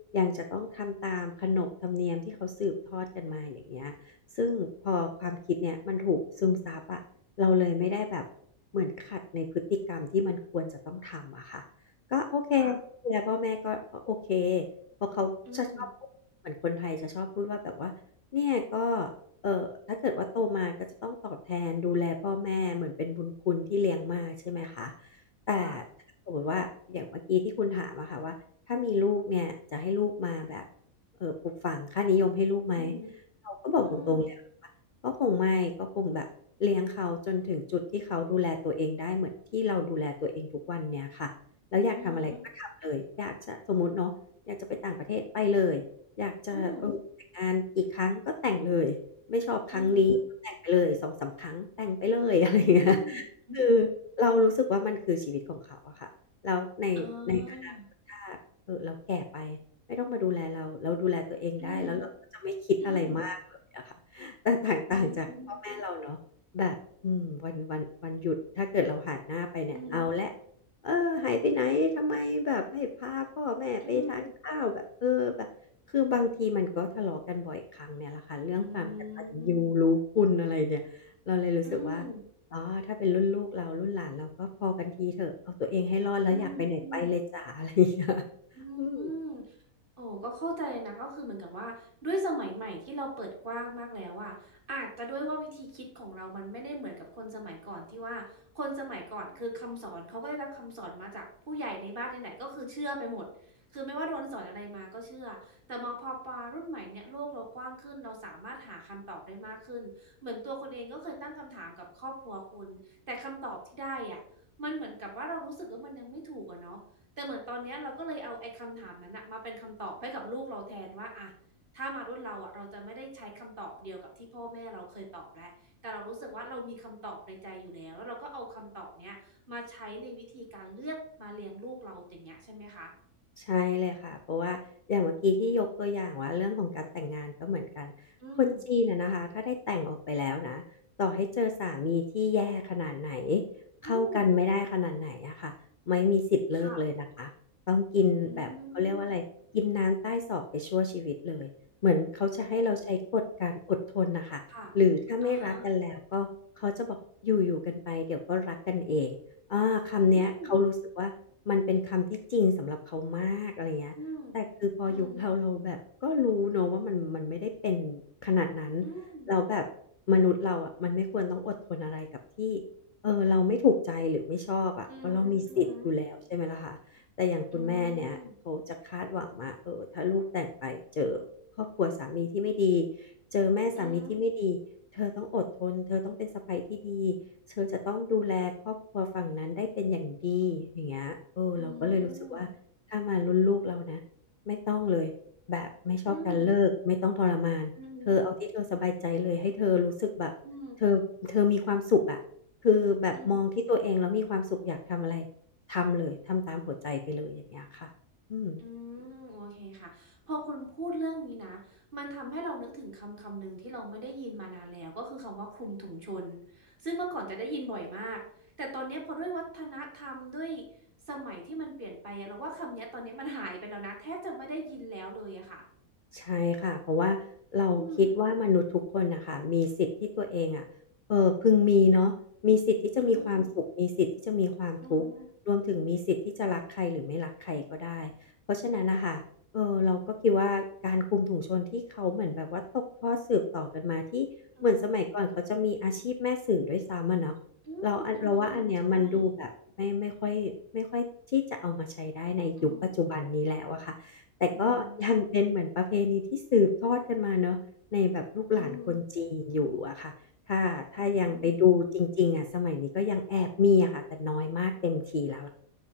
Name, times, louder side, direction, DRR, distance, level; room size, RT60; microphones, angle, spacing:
voice 1, 0.1-7.0 7.4-8.2 8.7-11.6 12.1-12.8 13.0-14.6 15.0-15.9 16.4-17.9 18.3-19.1 19.4-20.7 21.0-24.9 25.5-25.8 26.3-28.4 28.7-30.7 31.2-32.9 33.4-34.3 35.0-36.3 36.6-41.3 41.7-44.1 44.5-44.6 44.8-45.8 46.2-47.0 47.3-49.0 49.3-50.2 50.4-53.3 53.5-53.9 54.2-56.1 56.4-57.7 58.1-58.4 58.7-59.6 59.9-62.1 62.4-63.4 63.7-63.8 64.1-66.2 66.5-66.8 67.0-70.3 70.8-75.5 75.9-78.9 79.3-82.0 82.5-88.2 88.8-89.1 133.4-134.6 134.9-137.9 138.4-140.6 141.0-143.4 143.8-145.5 145.9-147.3 147.7-148.5 148.7-149.2 149.5-151.5 151.8-154.4 154.7-156.3 156.6-157.0 157.2-159.2 159.5-161.1 161.5-163.9 164.3-168.9 169.3-169.6 170.1-172.1 172.4-172.6 173.0-178.2 178.5-181.3 181.6-184.6 184.9-187.1 187.6-192.5 192.9-194.0 194.5-195.1 195.5-197.7 198.1-200.3 200.8-202.2 202.6-205.3 205.7-207.9 208.3-208.6 226.1-227.2 227.5-230.6 231.1-232.1 232.4-233.5 233.8-235.1 235.5-238.1 238.5-239.2 239.5-244.3 244.6-247.3 247.8-249.5 249.8-251.1 251.3-257.6 257.9-260.1 260.5-265.5, left 5 dB, 50° left, 6 dB, 0.6 m, -28 dB
voice 2, 15.5-15.9 25.6-25.8 32.8-33.1 33.8-34.2 41.9-42.4 46.5-46.9 49.7-50.0 52.6-53.6 57.0-57.8 61.6-62.1 62.8-63.2 64.9-65.6 69.7-70.1 73.8-74.3 78.6-79.7 81.6-82.2 86.3-87.1 88.6-89.6 90.0-114.2 114.6-116.8 117.2-121.3 121.7-125.5 125.8-132.9 138.2-138.6 143.8-144.3 146.6-146.8 148.3-149.2 152.3-152.9 154.5-154.7 155.2-155.7 160.0-160.6 163.9-164.4 164.9-165.3 168.8-169.3 174.9-175.9 177.5-178.3 183.8-184.2 191.6-192.5 196.1-196.5 197.8-198.2 200.4-200.8 203.1-203.4 208.6-218.2 218.6-220.7 221.1-225.6 227.8-228.2 233.0-233.5 234.8-235.3 244.6-244.9 247.7-249.3 252.6-252.9 254.5-255.3 258.6-259.0 261.0-261.6, right 1 dB, 40° right, 1 dB, 2.0 m, -40 dB
7.6 x 5.1 x 5.0 m, 0.66 s
omnidirectional pair, 1.5 m